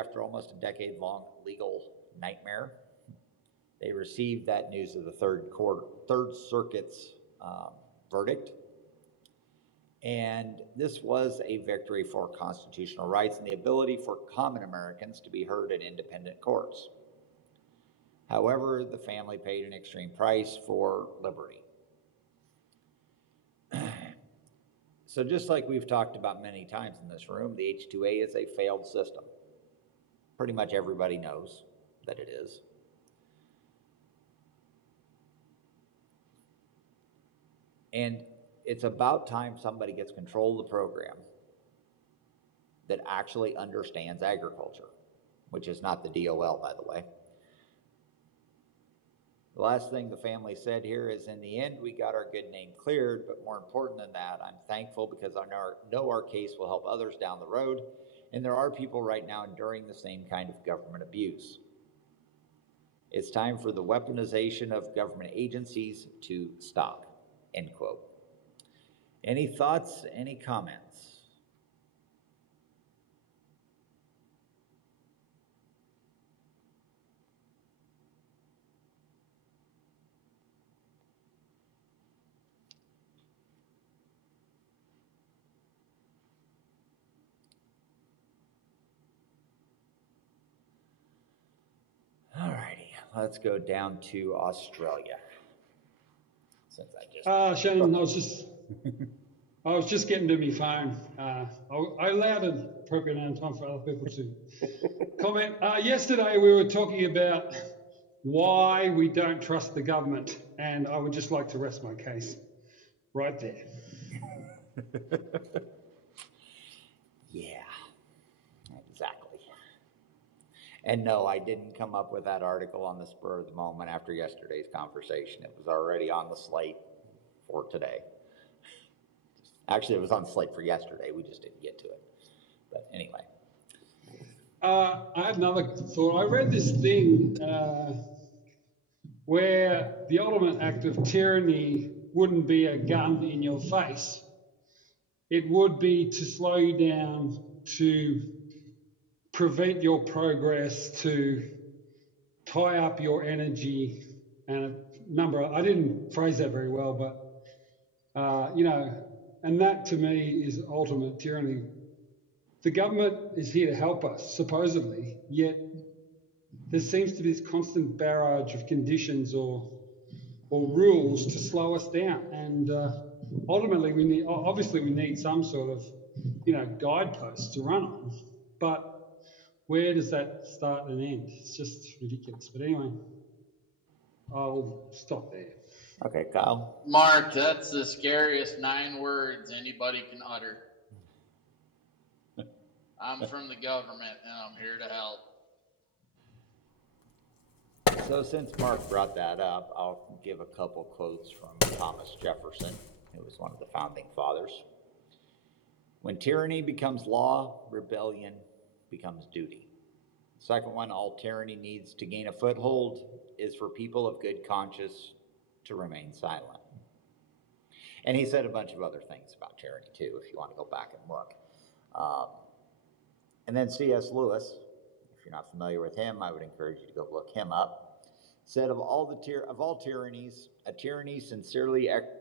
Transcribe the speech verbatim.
After almost a decade-long legal nightmare, they received that news of the Third Court, Third Circuit's um, verdict. And this was a victory for constitutional rights and the ability for common Americans to be heard in independent courts. However, the family paid an extreme price for liberty. So just like we've talked about many times in this room, the H two A is a failed system. Pretty much everybody knows that it is. And it's about time somebody gets control of the program that actually understands agriculture, which is not the D O L, by the way. The last thing the family said here is, in the end, we got our good name cleared, but more important than that, I'm thankful because I know our case will help others down the road, and there are people right now enduring the same kind of government abuse. It's time for the weaponization of government agencies to stop, end quote. Any thoughts, any comments? Let's go down to Australia. Since I just uh, Shane, I was just, I was just getting to me phone. Uh, I, I allowed an appropriate amount of time for other people to comment. Uh, yesterday we were talking about why we don't trust the government, and I would just like to rest my case right there. Yeah, exactly. And no, I didn't come up with that article on the spur of the moment after yesterday's conversation. It was already on the slate for today. Actually, it was on the slate for yesterday. We just didn't get to it. But anyway. Uh, I have another thought. I read this thing uh, where the ultimate act of tyranny wouldn't be a gun in your face. It would be to slow you down, to prevent your progress, to tie up your energy, and a number of, I didn't phrase that very well, but, uh, you know, and that to me is ultimate tyranny. The government is here to help us, supposedly, yet there seems to be this constant barrage of conditions or or rules to slow us down. And uh, ultimately, we need, obviously we need some sort of, you know, guideposts to run on, but where does that start and end? It's just ridiculous. But anyway, I'll stop there. Okay, Kyle. Mark, that's the scariest nine words anybody can utter. I'm from the government, and I'm here to help. So since Mark brought that up, I'll give a couple quotes from Thomas Jefferson, who was one of the founding fathers. When tyranny becomes law, rebellion becomes duty. Second one, all tyranny needs to gain a foothold is for people of good conscience to remain silent. And he said a bunch of other things about tyranny too, if you want to go back and look. Um, and then C S Lewis, if you're not familiar with him, I would encourage you to go look him up, said of all the tyr- of all tyrannies, a tyranny sincerely ex-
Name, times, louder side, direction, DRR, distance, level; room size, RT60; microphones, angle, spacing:
voice 1, 0.0-1.8 2.1-2.7 3.1-3.2 3.8-7.1 7.4-7.7 8.1-8.4 10.0-16.9 18.3-21.5 23.7-24.1 25.1-29.1 30.4-31.6 32.1-32.6 37.9-38.2 38.6-41.2 42.9-44.9 45.5-47.0 49.5-57.8 58.3-61.6 63.1-67.0 67.5-68.0 69.2-71.2 92.3-95.4 96.7-97.3 97.8-97.9 99.0-99.1 104.6-105.1 114.1-114.6 115.1-115.6 116.2-116.9 117.3-117.9 118.7-119.7 120.5-126.7 127.5-128.0 128.6-128.9 129.7-132.0 132.7-133.2 186.0-186.6 190.9-191.0 198.0-202.8 203.1-204.6 206.0-208.4 209.0-209.5 210.4-213.0 213.4-215.1 215.7-216.8 217.7-221.2 221.9-222.3 223.5-224.5 225.3-227.7 228.5-232.0, right 10 dB, 60° right, 12 dB, 0.6 m, -33 dB
voice 2, 97.2-98.3 99.6-102.6 102.9-104.3 105.2-107.6 108.2-112.4 113.1-114.4 134.6-138.0 139.3-141.8 142.1-144.2 145.3-147.3 147.7-148.2 149.3-151.5 152.5-153.9 154.5-157.1 158.1-159.0 159.4-161.6 162.6-165.8 166.7-169.6 170.1-170.2 170.5-172.9 173.2-175.8 176.2-178.1 178.6-178.8 179.7-182.2 182.5-182.9 184.3-185.5 185.7-185.9, right 4 dB, 20° right, 5 dB, 0.9 m, -27 dB
voice 3, 186.9-190.6 193.0-195.2, equal, 15° left, 4 dB, 1.1 m, -28 dB
Wood, 197.0-197.1 197.5-199.2 200.2-203.5 203.8-203.9, left 3 dB, 60° left, 1.0 m, -34 dB
27.0 x 9.6 x 2.9 m, 1.3 s
wide cardioid pair, 140°, 38 cm